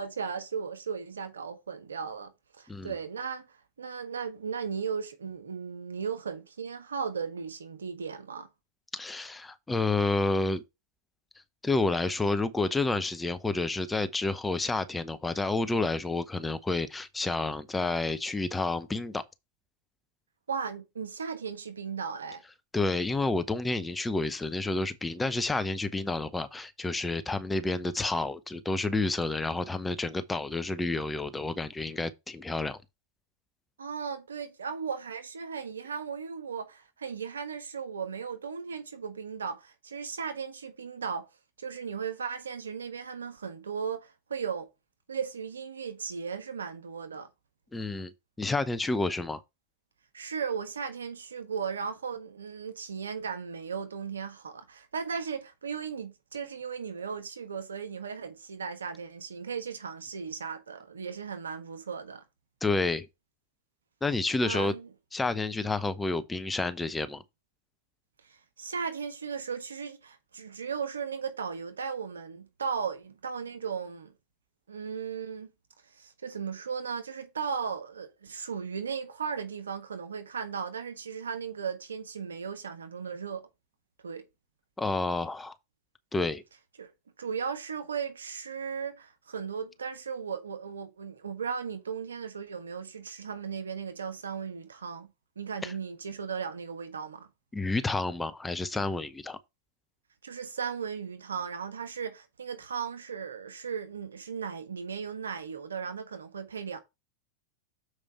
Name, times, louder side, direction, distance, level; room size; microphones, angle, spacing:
voice 1, 0.0-8.5 20.5-22.4 33.8-41.3 41.6-44.7 45.1-47.3 50.1-62.2 64.4-64.9 68.2-74.1 74.7-75.5 75.9-83.5 84.0-84.2 86.8-86.9 87.2-95.1 95.3-97.3 100.2-106.8, right 6 dB, 70° right, 1.3 m, -36 dB
voice 2, 8.9-10.6 11.6-19.2 22.7-32.8 47.7-48.1 48.4-49.4 62.6-63.1 64.0-64.7 65.1-67.2 84.8-85.5 86.1-86.4 95.6-95.7 97.5-99.4, left 3 dB, 10° left, 0.7 m, -29 dB
7.0 x 4.8 x 4.3 m
figure-of-eight pair, 90°, 0 cm